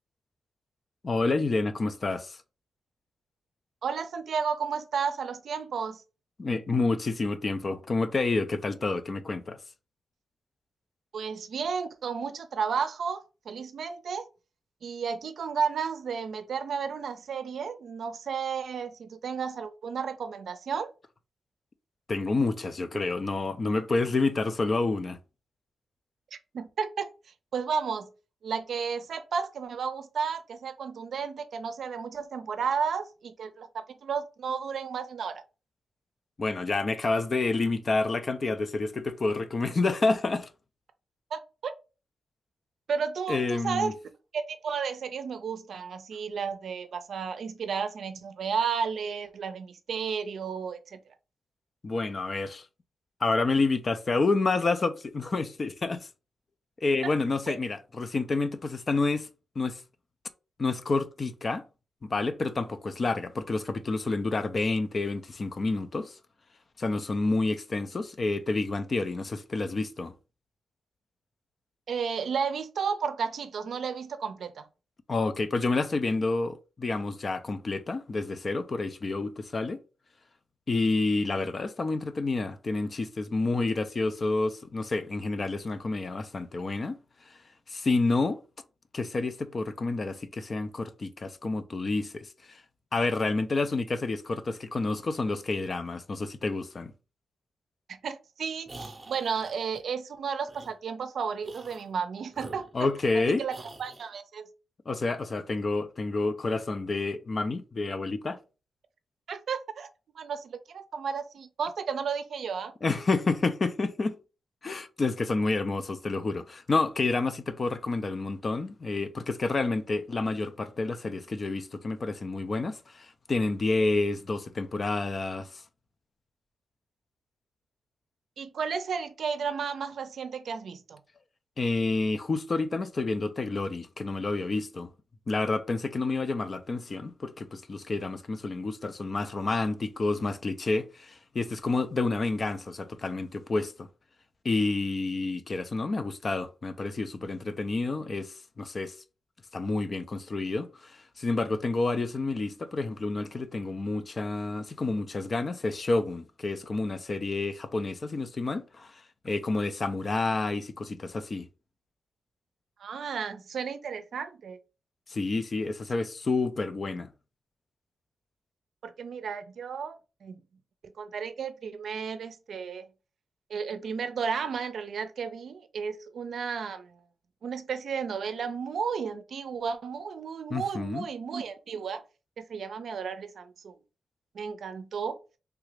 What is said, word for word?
Hola Juliana, ¿cómo estás? Hola Santiago, ¿cómo estás? A los tiempos. Eh, muchísimo tiempo. ¿Cómo te ha ido? ¿Qué tal todo? ¿Qué me cuentas? Pues bien, con mucho trabajo, felizmente, y aquí con ganas de meterme a ver una serie. No sé si tú tengas alguna recomendación. Tengo muchas, yo creo. No, no me puedes limitar solo a una. Pues vamos, la que sepas que me va a gustar, que sea contundente, que no sea de muchas temporadas y que los capítulos no duren más de una hora. Bueno, ya me acabas de limitar la cantidad de series que te puedo recomendar. Pero tú, tú sabes Em, qué tipo de series me gustan, así las de basa, inspiradas en hechos reales, las de misterio, etcétera. bueno, a ver. Ahora me limitaste aún más las opciones. No, mentiras. Eh, bueno, no sé, mira, recientemente pues esta no es, no es, no es cortica, ¿vale? Pero tampoco es larga, porque los capítulos suelen durar veinte, veinticinco minutos. O sea, no son muy extensos. Eh, The Big Bang Theory, no sé si te la has visto. Eh, la he visto por cachitos, no la he visto completa. Ok, pues yo me la estoy viendo, digamos, ya completa, desde cero, por H B O te sale. Y la verdad está muy entretenida. Tienen chistes muy graciosos. No sé, en general es una comedia bastante buena. Si no, ¿qué series te puedo recomendar así que sean corticas como tú dices? A ver, realmente las únicas series cortas que conozco son los K-dramas. No sé si te gustan. Sí, bueno, eh, es uno de los pasatiempos favoritos de mi mami, Ok. así que la acompaño a veces. O sea, o sea, tengo, tengo corazón de mami, de abuelita. Bueno, si lo quieres tomar así, conste que no lo dije yo, ¿ah? Es que son muy hermosos, te lo juro. No, K-drama sí te puedo recomendar un montón, eh, porque es que realmente la mayor parte de las series que yo he visto que me parecen muy buenas tienen diez, doce temporadas. ¿Y cuál es el K-drama más reciente que has visto? Eh, justo ahorita me estoy viendo The Glory, que no me lo había visto. La verdad pensé que no me iba a llamar la atención, porque pues los K-dramas que me suelen gustar son más románticos, más cliché, y este es como de una venganza, o sea, totalmente opuesto. Y quieras o no, me ha gustado, me ha parecido súper entretenido, es, no sé, es- está muy bien construido. Sin embargo, tengo varios en mi lista, por ejemplo, uno al que le tengo muchas, así como muchas ganas es Shogun, que es como una serie japonesa, si no estoy mal, eh, como de samuráis y cositas así. Ah, suena interesante. Sí, sí, esa se ve súper buena. Porque mira, yo eh, te contaré que el primer, este, el, el primer dorama en realidad que vi es una, mm, una especie de novela muy antigua, muy, muy, muy, Ujú. muy, muy antigua, que se llama Mi adorable Samsung. Me encantó.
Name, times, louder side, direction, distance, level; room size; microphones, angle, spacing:
voice 1, 1.0-2.4 6.4-9.6 22.1-25.2 36.4-40.5 43.3-43.9 51.8-52.7 53.2-56.1 56.8-59.3 59.6-59.8 60.6-61.6 62.0-66.2 66.8-70.1 75.1-79.8 80.7-87.0 87.3-87.4 87.7-88.4 88.9-92.6 92.9-96.9 102.7-103.4 104.9-108.4 112.8-114.2 114.6-125.6 131.6-134.9 135.3-143.9 144.4-148.9 149.5-161.5 165.1-167.1 180.5-181.0, left 3 dB, 40° left, 0.4 m, -29 dB
voice 2, 3.8-6.0 11.1-14.3 14.8-20.9 26.3-28.1 28.4-35.4 41.3-41.7 42.9-44.0 44.3-51.0 57.0-57.1 57.5-57.6 71.9-74.7 97.9-102.7 103.1-104.5 109.3-109.9 110.1-112.7 128.4-131.0 162.8-164.6 168.8-170.4 170.8-172.9 173.5-176.9 177.4-182.0 182.4-183.7 184.3-185.2, right 6 dB, 75° right, 0.5 m, -33 dB
sound 1, 98.7-99.8 100.5-100.7 101.4-101.9 102.3-103.2 103.5-104.1, right 2 dB, 25° right, 0.7 m, -46 dB
3.3 x 2.4 x 3.2 m
cardioid pair, 100°, 0 cm